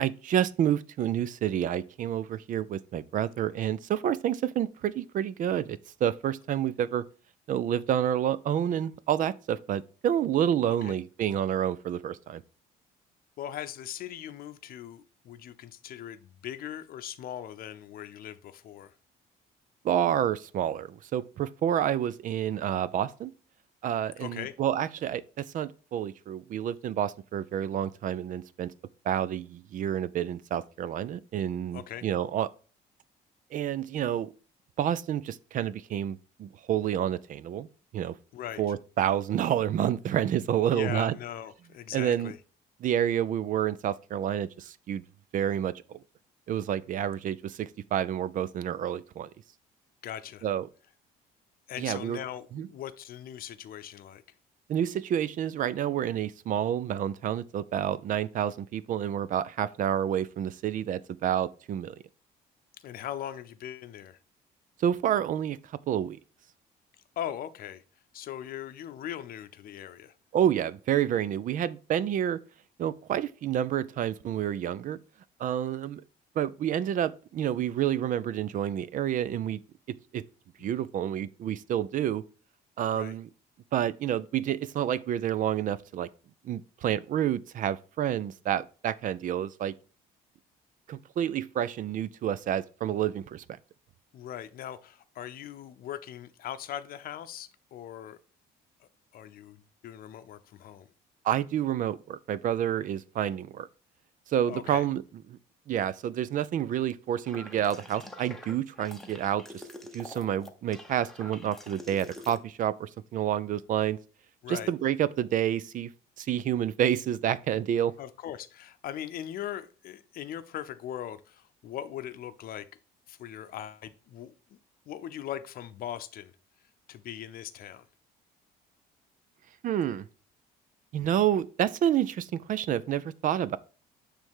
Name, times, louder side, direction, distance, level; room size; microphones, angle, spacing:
voice 1, 0.0-7.0 7.5-12.4 19.8-23.3 23.8-28.7 29.1-32.5 33.5-34.3 34.8-37.7 37.9-38.1 38.6-41.2 41.9-42.3 42.8-45.0 45.3-46.0 46.5-49.3 50.4-50.7 51.8-52.2 52.5-52.7 54.7-62.0 64.8-65.6 65.9-66.2 70.3-72.4 72.8-75.0 75.4-76.0 76.4-79.6 79.9-80.2 80.6-82.2 82.8-83.3 83.7-86.1 86.4-89.7 90.9-93.4 101.2-103.7 104.3-105.0 105.3-105.4 105.7-109.6 109.9-114.0 114.5-115.9 116.2-117.9 129.6-130.1 130.9-133.6, right 10 dB, 50° right, 0.4 m, -29 dB
voice 2, 13.4-18.9 24.2-24.5 31.7-32.0 38.3-38.6 40.7-42.4 50.0-50.5 51.7-54.2 62.8-64.2 67.2-67.8 68.1-70.1 80.6-80.7 82.9-83.1 94.1-98.2 99.1-100.8 104.5-104.8 114.4-114.7 118.0-122.7 123.1-124.6 124.9-126.3 126.9-127.8, left 11 dB, 60° left, 0.7 m, -40 dB
sound 1, 107.3-112.4, left 1 dB, ahead, 0.9 m, -46 dB
8.9 x 3.4 x 3.6 m
cardioid pair, 110°, 17 cm